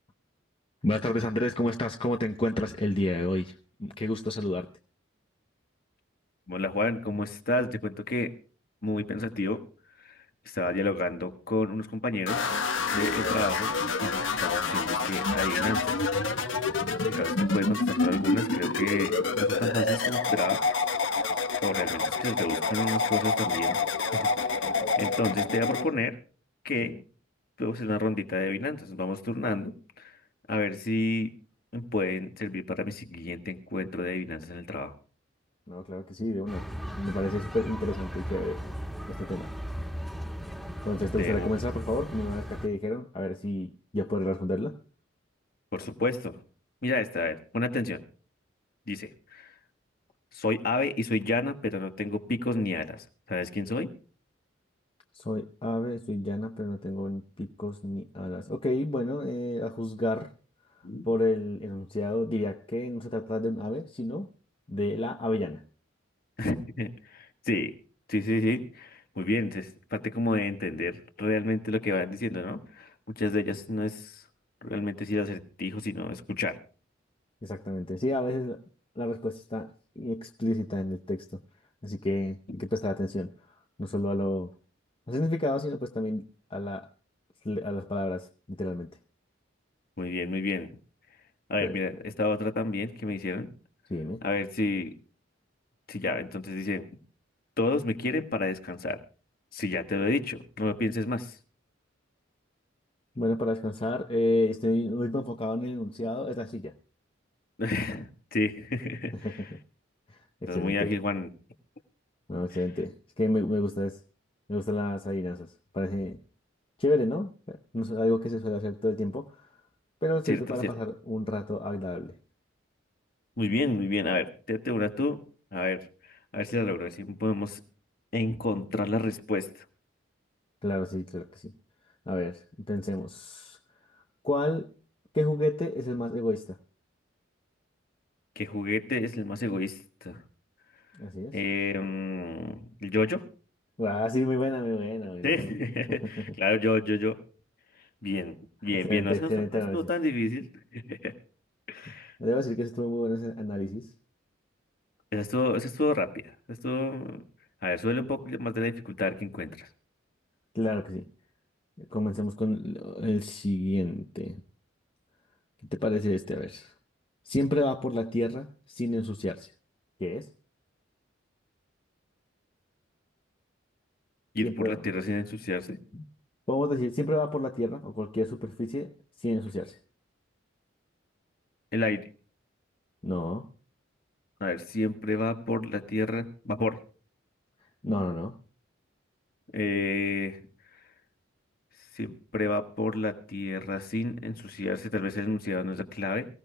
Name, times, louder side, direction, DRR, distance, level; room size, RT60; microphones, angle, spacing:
voice 1, 0.8-4.7 26.8-27.0 35.7-36.7 37.0-38.6 39.2-39.5 40.8-44.8 55.1-60.3 61.1-64.3 64.7-65.6 77.4-78.6 79.0-79.7 80.0-81.2 81.8-84.5 85.1-86.2 86.5-86.9 87.4-88.9 91.6-91.8 93.9-94.2 103.2-106.7 109.2-109.6 110.1-110.9 112.3-114.0 114.5-116.2 116.8-119.5 120.0-122.1 130.6-131.5 132.1-133.6 134.2-134.7 135.1-136.6 141.0-141.4 143.8-145.5 148.8-149.9 152.2-153.9 160.5-161.0 161.8-164.4 165.7-166.7 167.2-169.5 170.0-170.3 174.4-174.8 176.5-178.9 179.2-179.8 183.0-183.5 187.8-188.3, left 1 dB, 30° left, 4 dB, 0.7 m, -30 dB
voice 2, 6.5-8.3 8.8-9.6 10.4-12.5 12.9-13.7 14.0-16.0 17.0-20.6 21.6-24.7 25.0-26.2 26.6-26.9 27.6-30.1 30.5-31.3 31.7-34.9 41.2-41.5 45.7-46.4 46.8-48.0 48.9-49.5 50.3-53.9 60.8-61.1 66.4-67.7 68.1-72.9 73.2-74.2 74.6-76.6 90.0-90.7 91.5-93.5 94.2-94.9 95.9-96.8 97.6-99.0 99.5-101.3 107.6-109.4 110.5-111.3 120.3-120.7 123.4-125.2 125.5-125.8 126.3-127.6 128.1-129.5 138.4-140.2 141.3-143.2 145.2-147.2 148.0-148.3 148.6-150.4 150.7-151.1 151.7-152.1 155.1-156.3 156.6-157.2 157.6-159.7 174.3-175.8 181.7-182.0 184.4-186.8 189.5-190.4 191.9-196.3, left 2 dB, 50° left, 6 dB, 1.4 m, -30 dB
sound 1, 12.3-25.9, left 4 dB, 80° left, 1.2 m, -28 dB
sound 2, 36.5-42.7, equal, ahead, 1.8 m, -37 dB
24.0 x 16.0 x 2.2 m, 0.38 s
head